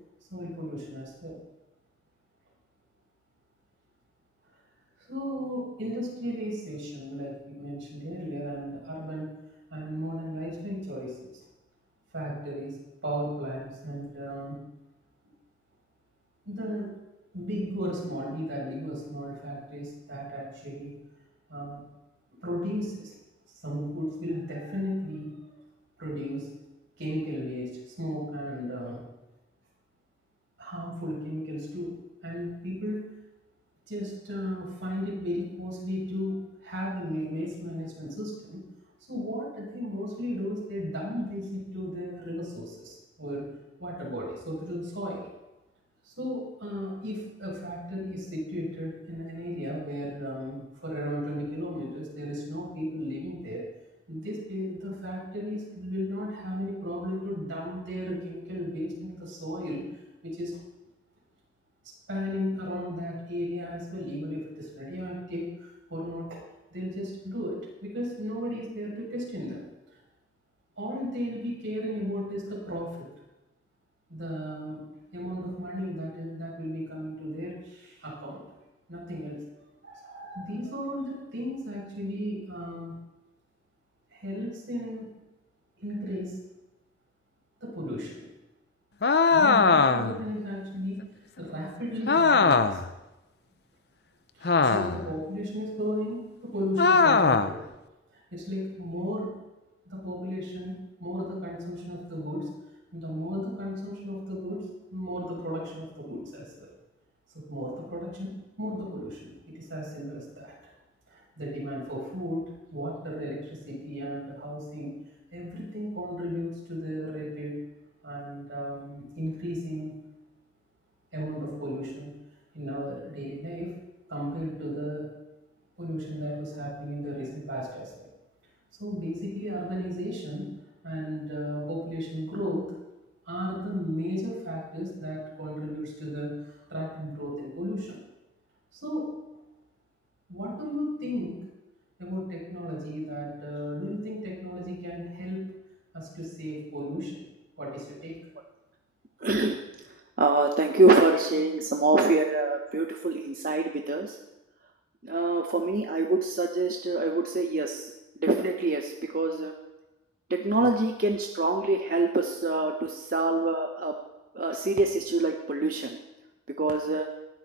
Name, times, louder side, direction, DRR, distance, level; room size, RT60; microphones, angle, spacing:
voice 1, 0.3-1.4 5.1-9.3 9.7-11.3 12.1-12.8 13.0-14.6 16.4-16.9 17.3-20.9 21.5-21.8 22.4-23.1 23.6-25.3 26.0-26.5 27.0-29.0 30.6-31.9 32.2-33.2 33.9-38.6 39.1-43.5 43.8-45.3 46.0-53.6 54.1-59.8 60.2-60.5 62.1-66.4 66.7-69.6 70.8-73.1 74.1-74.9 75.1-78.4 78.9-79.4 79.8-82.9 84.1-85.1 85.8-86.4 87.6-88.3 89.3-91.1 91.4-92.8 94.3-97.7 98.3-99.3 99.9-102.5 102.9-104.6 104.9-106.7 107.5-110.5 111.1-114.9 115.3-117.6 118.0-119.9 121.1-122.1 122.5-123.7 124.1-125.1 125.8-128.1 128.8-130.5 130.8-132.6 133.3-138.0 138.7-139.2 140.3-141.5 142.0-145.5 145.9-147.3 147.6-148.1, equal, 75° right, -4 dB, 7.0 m, -35 dB
sound 1, 89.0-90.2 92.1-92.9 94.4-95.1 96.8-97.6, left 4 dB, 55° left, 0.6 m, -21 dB
voice 2, 149.2-149.6 150.2-154.2 155.0-157.9 158.2-159.5 160.3-163.9 164.3-166.0 166.6-167.1, right 2 dB, 45° right, 4 dB, 0.8 m, -25 dB
19.0 x 13.5 x 4.2 m, 1.0 s
head